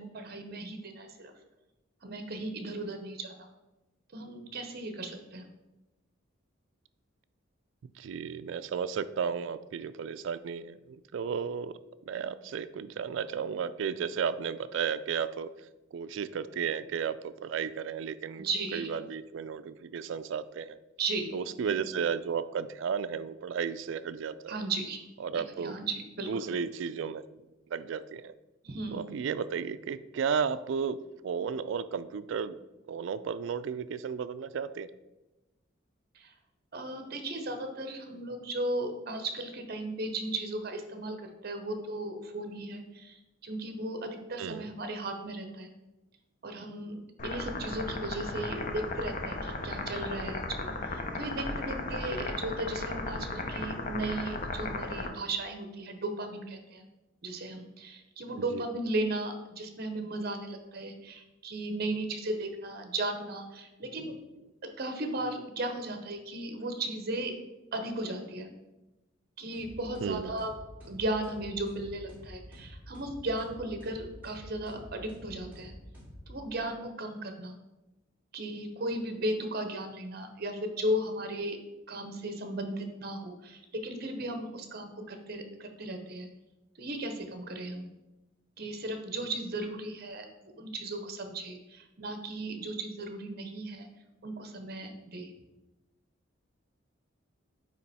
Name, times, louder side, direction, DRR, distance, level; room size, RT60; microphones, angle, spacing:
voice 1, 0.0-1.3 2.0-3.5 4.1-5.5 18.4-18.9 21.0-21.3 21.6-21.7 24.5-25.0 25.6-26.5 28.6-29.0 36.1-36.3 36.7-45.7 46.4-56.8 57.2-64.1 64.8-67.3 67.7-68.5 69.4-70.5 70.8-75.7 76.3-77.5 78.3-81.6 81.9-86.3 86.8-87.9 88.6-93.9 94.2-95.3, right 1 dB, 50° right, 6 dB, 0.8 m, -36 dB
voice 2, 8.0-11.7 12.1-15.5 15.9-18.5 18.7-20.8 21.3-24.6 25.2-25.7 26.3-27.2 27.7-28.3 28.9-31.0 31.2-32.6 32.9-34.9 44.4-44.7 58.5-58.6 70.0-70.3, right 6 dB, 65° right, 14 dB, 0.3 m, -33 dB
sound 1, 47.2-55.1, left 2 dB, 40° left, 0.6 m, -36 dB
sound 2, 69.5-76.7, equal, 10° right, 2.0 m, -49 dB
8.7 x 3.0 x 4.2 m, 1.0 s
head